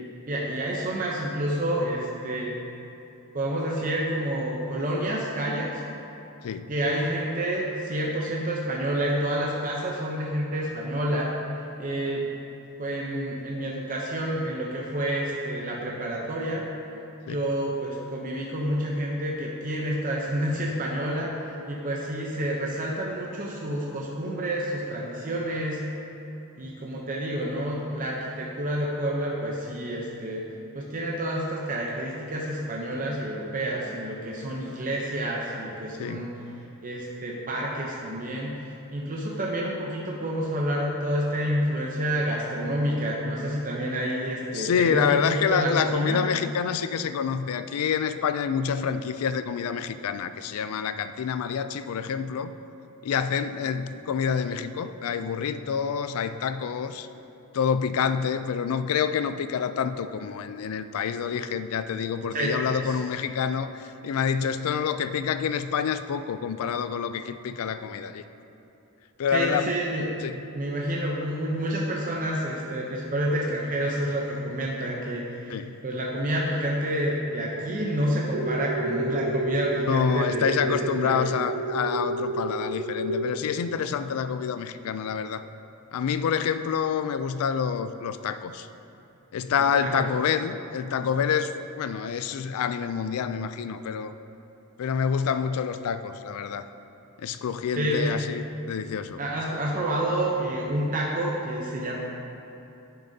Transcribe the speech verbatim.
Y, y hay zonas incluso, este, podemos decir como colonias, calles, Sí, que hay gente cien por ciento española, en todas las casas son de gente española. Eh, pues en, en mi educación, en lo que fue este, la preparatoria, sí, yo pues conviví con mucha gente que tiene esta descendencia española y pues sí, se resaltan mucho sus costumbres, sus tradiciones y como te digo, ¿no? La arquitectura de Puebla pues sí, este, pues tiene todas estas características españolas y europeas en lo que son iglesias, en lo que sí, son este, parques también. Incluso también un poquito podemos hablar de toda esta influencia gastronómica. No sé si también ahí este, te sí, la gusta un verdad es que poquito la, la la comida cocina. mexicana sí que se conoce. Aquí en España hay muchas franquicias de comida mexicana, que se llama la Cantina Mariachi, por ejemplo, y hacen eh, comida de México. Hay burritos, hay tacos, todo picante, pero no creo que no picará tanto como en, en el país de origen, ya te digo, Sí, porque yo he hablado con un mexicano y me ha dicho, esto lo que pica aquí en España es poco comparado con lo que aquí pica la comida allí. Pero la sí, verdad, sí, sí, me imagino. mu- Muchas personas, este, principalmente extranjeros, es lo que comentan, que sí. pues la comida picante de aquí no se compara con la comida picante No estáis de, de su acostumbrados a, país. a otro paladar diferente, pero sí es interesante la comida mexicana, la verdad. A mí, por ejemplo, me gustan los, los tacos. Los Está el Taco tacos. Bell. El Taco Bell es, bueno, es a nivel mundial, me imagino, pero, pero me gustan mucho los tacos, la verdad. Es crujiente, Sí, así, delicioso. ¿has, has probado eh, un taco que se llama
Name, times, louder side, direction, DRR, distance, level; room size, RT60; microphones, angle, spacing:
voice 1, 0.3-2.5 3.3-5.8 6.7-11.3 11.8-12.2 12.8-16.6 17.3-25.8 26.6-30.4 30.7-36.3 36.8-38.5 38.9-46.2 62.3-62.5 62.8-62.9 69.3-70.0 70.5-81.3 83.8-83.9 89.6-90.1 97.8-98.1 99.2-102.0, right 1 dB, 40° right, -3 dB, 0.7 m, -29 dB
voice 2, 44.5-52.5 53.0-57.1 57.5-68.2 69.2-69.7 70.2-70.4 75.5-75.8 79.9-85.4 85.9-88.7 89.3-94.2 94.8-96.7 97.2-99.2, left 7 dB, 75° left, 12 dB, 0.3 m, -27 dB
sound 1, 78.3-83.3, right 2 dB, 80° right, 0.6 m, -30 dB
10.0 x 6.7 x 2.8 m, 2.9 s
head